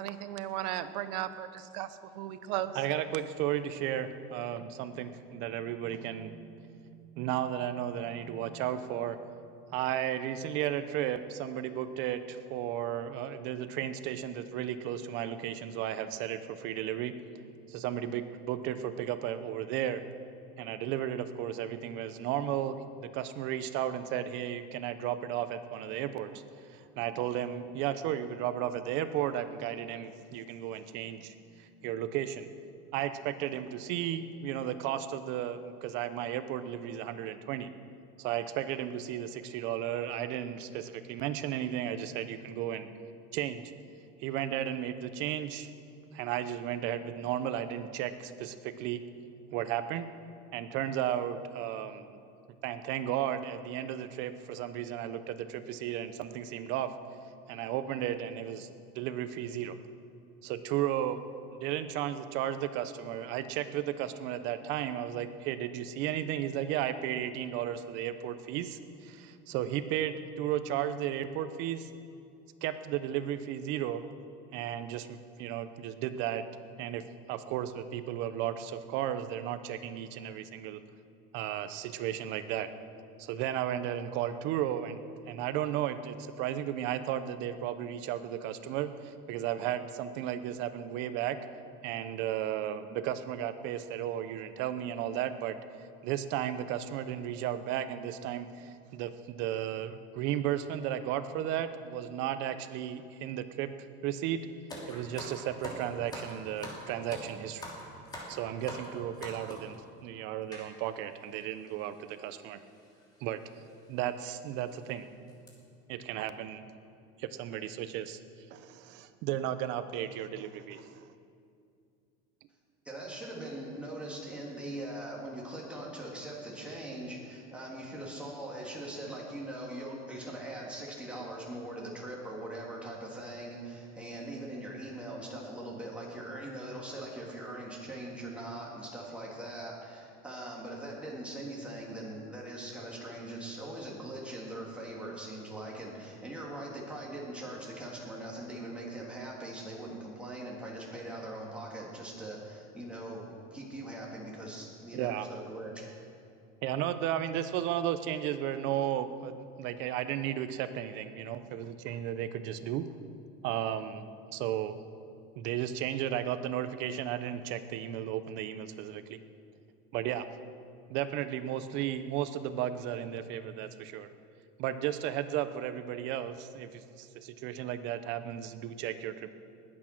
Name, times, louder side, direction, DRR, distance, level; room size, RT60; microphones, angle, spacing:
voice 1, 0.0-1.9 2.2-2.8, right 13 dB, 85° right, 13 dB, 0.9 m, -35 dB
voice 2, 2.7-9.2 9.7-17.2 17.7-20.0 20.6-32.5 32.9-37.7 38.2-42.9 43.3-43.6 44.2-45.7 46.1-49.0 49.5-50.1 50.5-52.2 52.6-56.9 57.5-59.8 60.4-61.2 61.5-71.9 72.6-74.0 74.5-76.4 76.8-80.8 81.3-82.7 83.2-85.0 85.3-91.4 91.8-95.6 96.0-103.7 104.0-104.5 104.9-107.7 108.3-112.6 113.2-113.4 113.9-115.1 115.9-116.6 117.2-118.2 118.5-121.1 154.9-155.3 156.6-162.9 163.4-164.0 164.3-164.8 165.4-169.2 169.9-170.3 170.9-174.1 174.6-179.3, right 11 dB, 60° right, 11 dB, 0.9 m, -34 dB
sound 1, 104.7-109.8 110.5-110.7 111.4-111.5 111.7-111.9 112.8-113.0 113.5-113.6 114.1-114.2 114.7-114.9 115.3-115.5, left 1 dB, 20° left, 2.9 m, -43 dB
voice 3, 122.8-156.0, right 1 dB, 5° right, -4 dB, 3.2 m, -41 dB
20.0 x 8.7 x 6.1 m, 2.4 s
cardioid pair, 140°, 21 cm